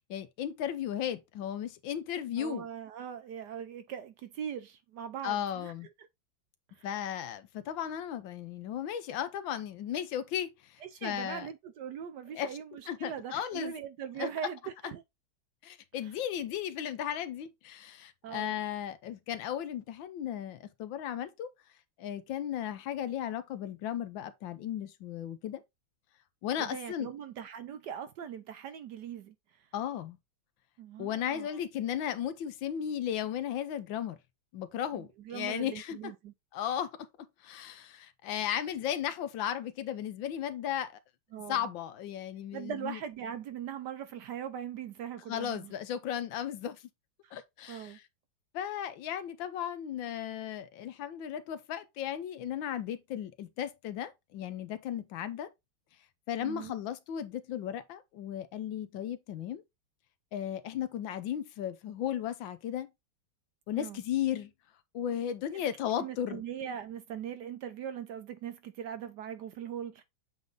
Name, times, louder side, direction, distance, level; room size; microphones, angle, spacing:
voice 1, 0.1-2.6 5.2-5.9 6.8-11.5 12.3-12.5 12.9-13.7 14.2-14.3 14.8-14.9 15.6-21.5 22.0-25.6 26.4-27.1 29.7-30.2 31.0-34.2 34.5-36.1 36.5-37.1 37.4-40.9 41.5-43.0 45.3-46.8 47.3-48.0 48.5-55.5 56.3-59.6 60.3-62.9 63.7-64.5 64.9-66.4, left 10 dB, 70° left, 1.4 m, -35 dB
voice 2, 2.4-5.7 6.7-6.9 10.8-15.0 16.0-16.2 18.2-18.6 26.6-29.7 30.8-31.6 34.9-36.3 41.3-41.7 42.5-45.7 47.2-47.4 47.7-48.0 56.4-56.7 63.7-64.0 65.5-65.6 66.0-70.0, right 8 dB, 70° right, 1.1 m, -41 dB
7.9 x 3.4 x 3.9 m
omnidirectional pair, 2.2 m